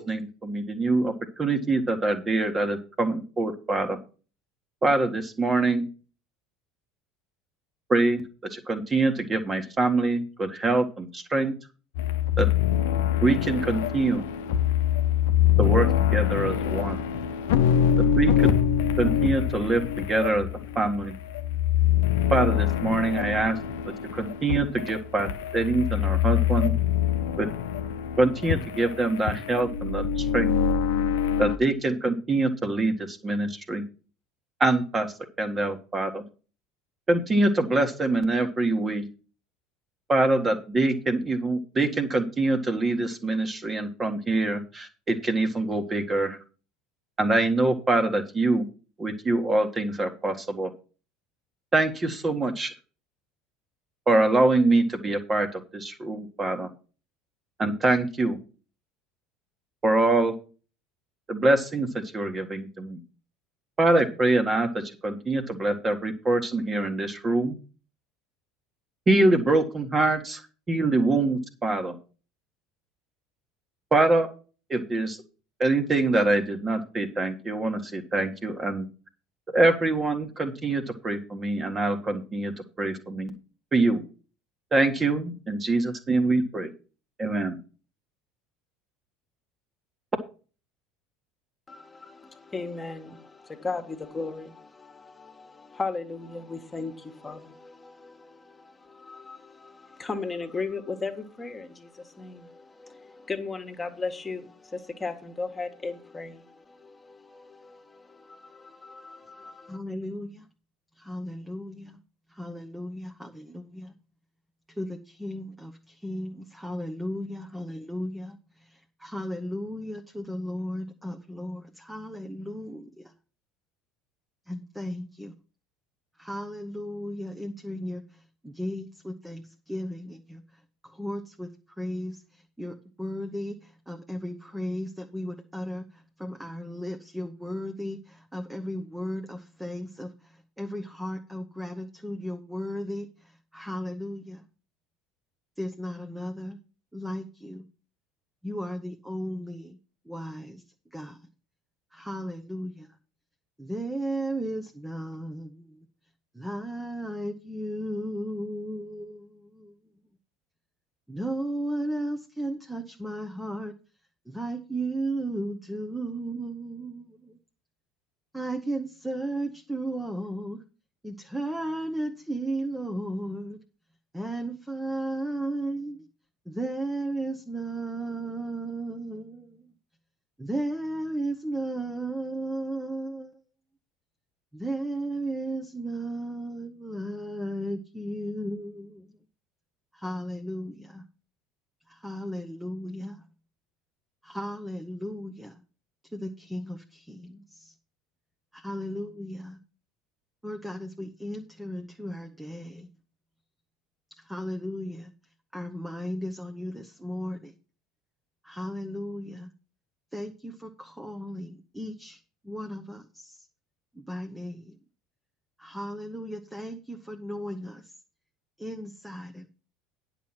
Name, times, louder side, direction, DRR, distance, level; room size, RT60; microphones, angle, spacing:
voice 1, 0.0-4.0 4.8-5.9 7.9-8.2 8.5-11.5 12.4-12.5 13.2-14.2 15.6-17.0 18.1-18.5 19.0-20.5 20.7-21.1 22.3-23.6 24.1-26.7 27.4-27.5 28.2-30.5 31.4-33.8 34.6-35.1 35.4-36.2 37.1-39.1 40.1-46.4 47.2-48.6 49.0-50.7 51.7-52.7 54.1-56.7 57.6-58.4 59.8-60.3 61.3-63.0 63.8-67.6 69.1-70.4 70.7-72.0 73.9-74.3 74.7-75.2 75.6-78.8 79.5-82.5 82.8-83.3 83.7-84.0 84.7-86.7 87.2-87.6, right 2 dB, 25° right, 6 dB, 1.7 m, -24 dB
sound 1, 12.0-31.6, left 9 dB, 70° left, 0.8 m, -24 dB
voice 2, 91.7-109.8, left 4 dB, 20° left, 6 dB, 1.7 m, -37 dB
voice 3, 109.7-110.5 111.0-112.0 112.3-113.9 114.7-123.1 124.5-125.3 126.2-130.4 130.8-144.4 145.6-146.6 146.9-147.7 148.4-149.8 150.1-150.6 150.9-151.2 151.9-152.9 153.6-155.9 156.3-159.7 161.1-163.7 164.3-167.4 168.3-170.6 171.0-173.6 174.1-176.1 176.5-179.7 180.4-183.3 184.5-189.2 189.9-191.0 191.9-193.2 194.2-195.6 196.1-197.7 198.5-199.6 200.4-202.9 204.2-205.1 205.5-207.5 208.4-209.5 210.1-213.5 213.9-214.7 215.6-217.8 218.6-219.5, right 1 dB, 5° right, 5 dB, 1.0 m, -35 dB
10.0 x 6.0 x 5.9 m, 0.35 s
figure-of-eight pair, 70°, 0 cm